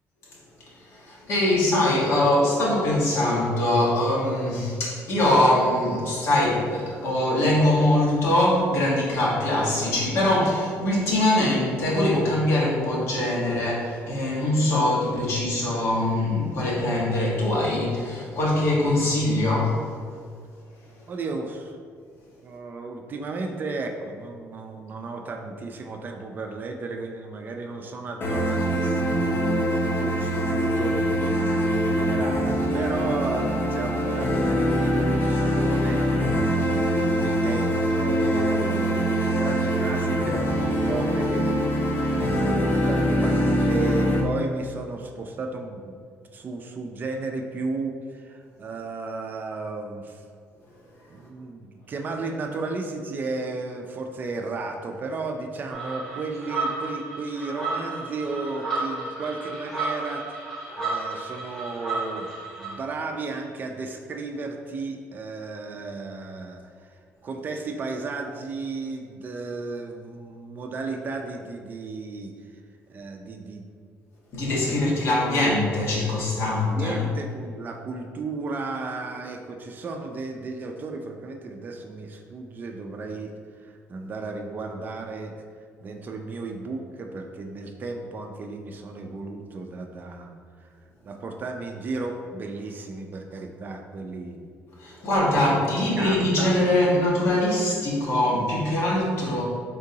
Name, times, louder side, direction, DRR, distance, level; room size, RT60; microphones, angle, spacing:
voice 1, 0.8-19.8 74.3-77.0 94.8-99.4, left 1 dB, 60° left, -5 dB, 1.3 m, -22 dB
voice 2, 21.1-21.8 22.4-29.3 30.0-45.9 46.3-50.2 51.1-62.3 62.6-67.0 67.2-72.3 72.9-73.6 74.6-75.2 76.6-83.3 83.6-85.3 85.8-90.3 90.6-90.7 91.0-94.4 95.3-96.6, right 3 dB, 40° right, 4 dB, 0.4 m, -34 dB
sound 1, 28.2-44.2, equal, 45° left, 0.7 m, -23 dB
sound 2, 55.7-62.7, right 3 dB, 5° left, 1.2 m, -32 dB
4.9 x 3.7 x 2.8 m, 2.1 s
cardioid pair, 135°, 5 cm